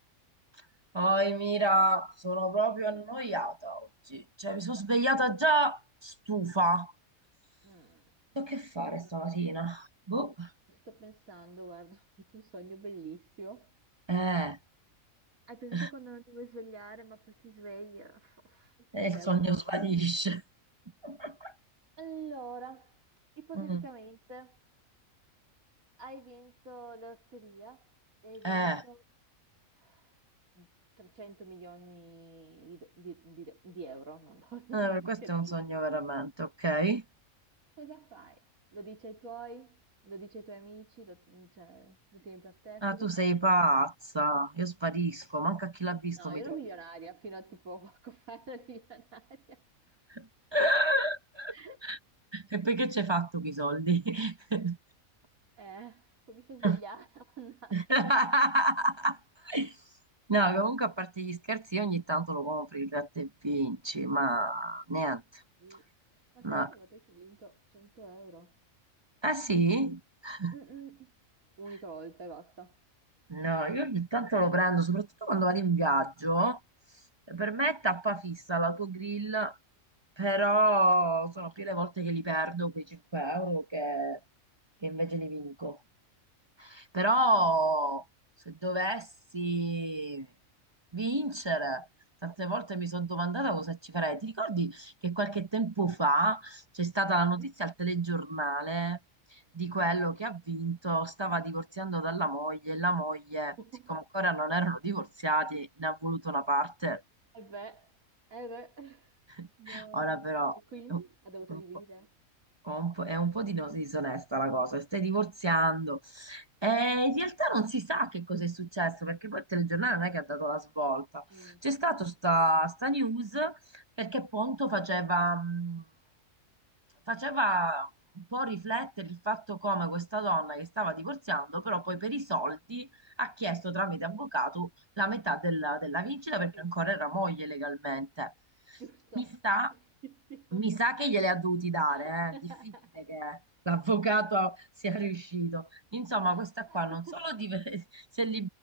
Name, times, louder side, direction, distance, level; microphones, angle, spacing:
voice 1, 0.9-6.9 8.4-10.5 14.1-14.6 15.7-15.9 18.9-20.4 21.0-21.5 23.6-23.8 28.4-28.8 34.7-37.0 42.8-46.4 50.1-50.3 50.5-51.5 51.8-52.0 52.3-54.8 56.6-56.8 57.7-59.2 59.4-59.8 60.3-65.4 66.4-66.7 69.2-70.5 73.3-76.6 77.3-79.6 80.2-84.2 84.8-85.8 86.6-88.0 88.5-89.1 89.3-90.3 90.9-91.9 92.2-99.0 99.3-103.6 103.9-107.0 109.4-110.6 110.9-111.0 111.5-111.6 112.6-125.8 127.1-127.9 128.2-132.9 133.2-134.7 135.0-138.3 138.7-138.8 139.2-139.7 140.5-142.5 143.1-143.4 143.7-148.5, right 2 dB, 25° right, 0.7 m, -30 dB
voice 2, 2.6-3.1 7.6-8.0 9.0-9.3 10.7-13.7 15.5-19.5 22.0-23.0 23.4-24.6 26.0-27.9 28.2-29.0 29.8-30.2 30.5-30.7 31.0-34.9 35.2-35.6 37.8-38.4 38.7-43.4 46.1-49.6 51.5-51.9 54.1-54.2 54.5-54.6 55.6-57.8 65.6-65.8 66.1-68.5 70.4-71.1 71.6-72.7 97.0-97.5 103.6-104.0 107.3-107.9 108.3-109.2 109.6-110.3 110.6-112.1 121.3-121.6 136.5-136.7 138.8-140.7 141.9-143.0 146.2-147.2, right 4 dB, 80° right, 3.4 m, -47 dB
omnidirectional pair, 1.4 m